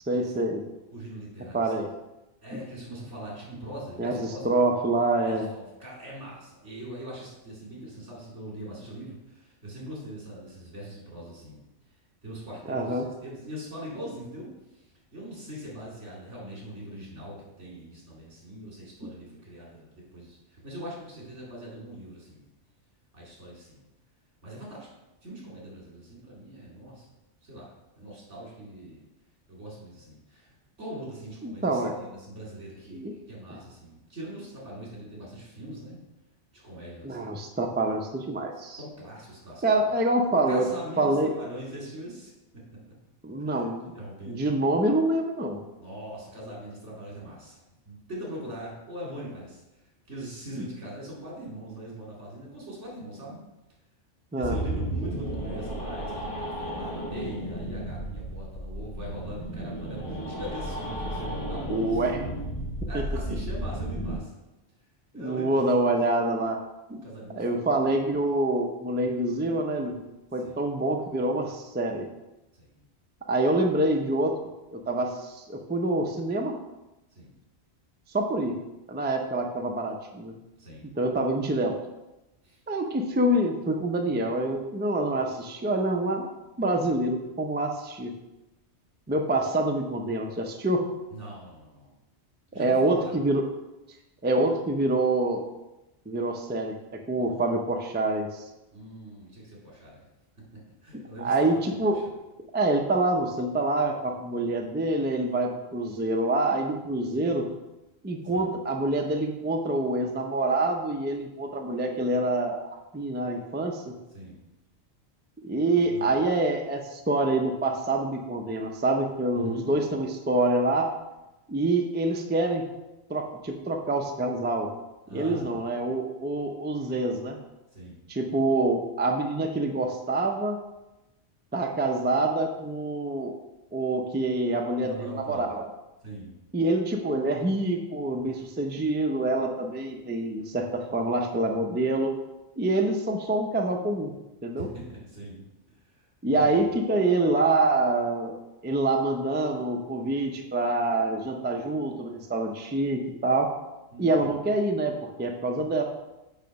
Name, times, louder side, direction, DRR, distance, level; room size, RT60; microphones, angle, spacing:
voice 1, 0.1-0.6 1.5-1.9 2.5-2.6 4.0-5.5 12.7-13.1 19.0-19.1 31.4-32.0 32.9-33.1 37.0-38.8 39.6-40.7 41.0-41.3 43.2-43.9 44.3-45.6 54.3-54.6 61.7-62.2 65.1-66.6 66.9-67.0 67.4-70.0 70.3-72.0 73.3-74.4 74.7-76.5 78.1-78.5 78.9-80.3 81.0-81.7 82.7-86.3 86.6-88.1 89.1-90.8 92.5-93.4 94.2-95.4 96.1-96.7 97.1-98.4 101.2-102.0 102.5-107.5 108.0-113.9 115.4-120.9 121.5-122.6 123.1-124.7 125.1-127.4 128.1-130.6 131.5-133.3 133.7-135.7 136.5-142.1 142.6-144.1 144.4-144.7 146.2-148.3 148.6-153.5 154.0-155.8, right 2 dB, 15° right, 3 dB, 0.4 m, -26 dB
voice 2, 0.9-1.7 2.4-4.5 5.2-11.6 12.2-22.4 23.1-23.8 24.4-24.9 25.2-27.1 27.4-29.0 29.5-36.0 36.5-37.3 38.8-39.9 40.5-42.3 42.9-43.0 43.4-43.7 43.9-44.5 45.8-53.4 54.3-62.1 62.9-64.3 65.1-66.0 67.0-67.9 70.4-70.6 72.5-72.8 77.1-77.3 80.6-80.9 82.4-82.6 91.1-91.9 92.5-93.1 97.2-97.5 98.7-100.0 100.8-101.9 108.2-108.5 114.1-114.4 115.9-116.2 119.3-119.7 125.1-125.7 127.7-128.0 134.8-135.5 136.0-136.3 144.6-145.5 145.8-146.6 153.9-154.3, right 1 dB, 85° right, -5 dB, 2.8 m, -41 dB
sound 1, 54.4-64.2, right 1 dB, 50° left, 1.6 m, -33 dB
8.8 x 3.0 x 5.2 m, 0.98 s
omnidirectional pair, 1.2 m